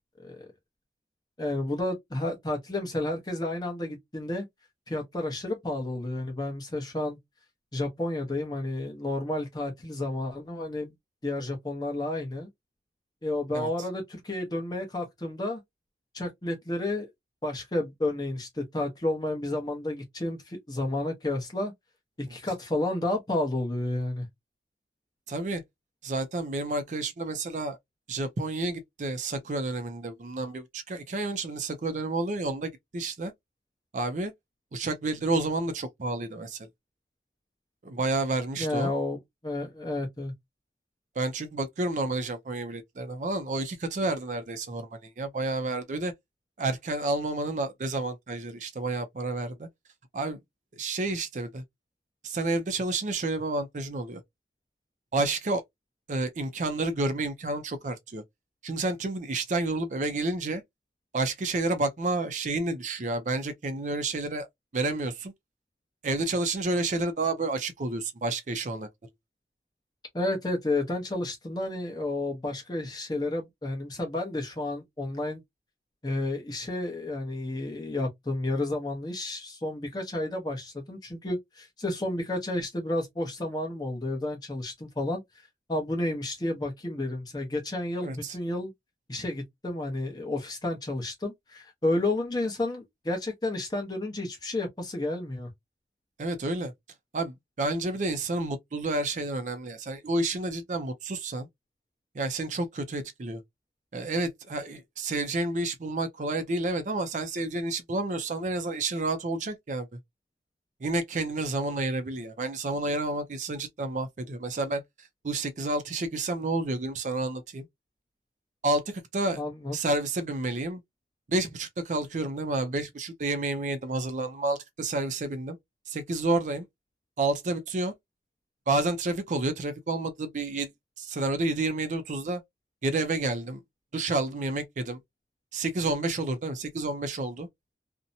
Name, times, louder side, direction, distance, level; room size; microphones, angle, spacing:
voice 1, 1.4-4.4 4.9-7.2 7.7-10.9 11.2-12.5 13.2-15.6 16.1-17.1 17.4-21.7 22.2-24.3 38.6-40.3 70.1-75.4 76.0-85.2 85.7-88.7 89.1-95.5 119.4-119.8, left 1 dB, 25° left, 0.8 m, -31 dB
voice 2, 25.3-25.6 26.0-27.8 28.1-33.3 33.9-34.3 34.7-36.6 37.8-38.9 41.2-46.1 46.6-49.7 50.1-50.4 50.8-51.6 52.2-54.2 55.1-55.6 56.1-58.2 58.6-60.6 61.1-64.5 64.7-65.3 66.0-68.9 88.0-88.4 96.2-96.7 97.1-101.5 102.1-103.4 103.9-109.9 110.8-114.8 115.2-117.7 118.6-118.8 119.1-119.4 119.7-120.8 121.3-125.6 125.9-126.7 127.2-127.9 128.7-130.7 131.0-132.4 132.8-133.6 133.9-135.0 135.5-137.5, right 2 dB, 45° right, 0.4 m, -30 dB
2.7 x 2.1 x 2.5 m
head